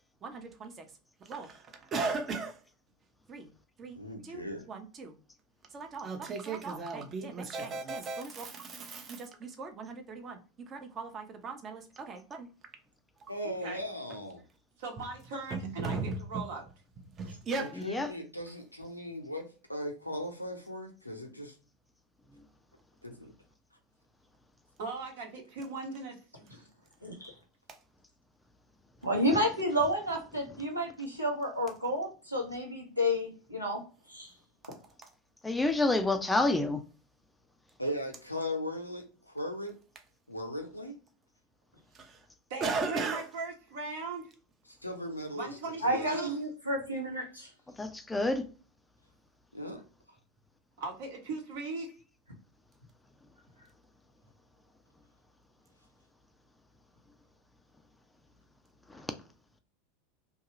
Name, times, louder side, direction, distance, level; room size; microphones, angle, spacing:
voice 1, 0.2-0.8 1.3-2.6 3.3-3.5 3.8-4.0 4.2-5.1 5.7-10.4 10.7-12.5 15.5-16.4 17.2-17.8 27.7-27.8 41.9-42.2 42.6-43.3, right 4 dB, 30° right, 0.7 m, -37 dB
voice 2, 3.9-4.7 13.3-14.4 17.6-21.5 23.0-23.3 37.8-39.7 40.3-41.0 44.7-45.6 45.9-46.1 49.5-49.8, equal, 90° left, 0.6 m, -38 dB
voice 3, 13.4-13.8 14.8-16.6 24.8-26.5 42.5-44.3 45.3-46.4 50.8-51.9, right 3 dB, 60° right, 1.0 m, -39 dB
voice 4, 17.7-18.1 29.1-29.4 29.8-29.9 30.3-30.7 35.4-36.8 47.7-48.5 58.9-59.2, left 2 dB, 10° left, 0.4 m, -29 dB
voice 5, 27.0-27.3 29.0-33.8 34.1-34.3 45.8-47.5, equal, 90° right, 0.9 m, -31 dB
2.9 x 2.3 x 2.9 m
figure-of-eight pair, 80°, 0 cm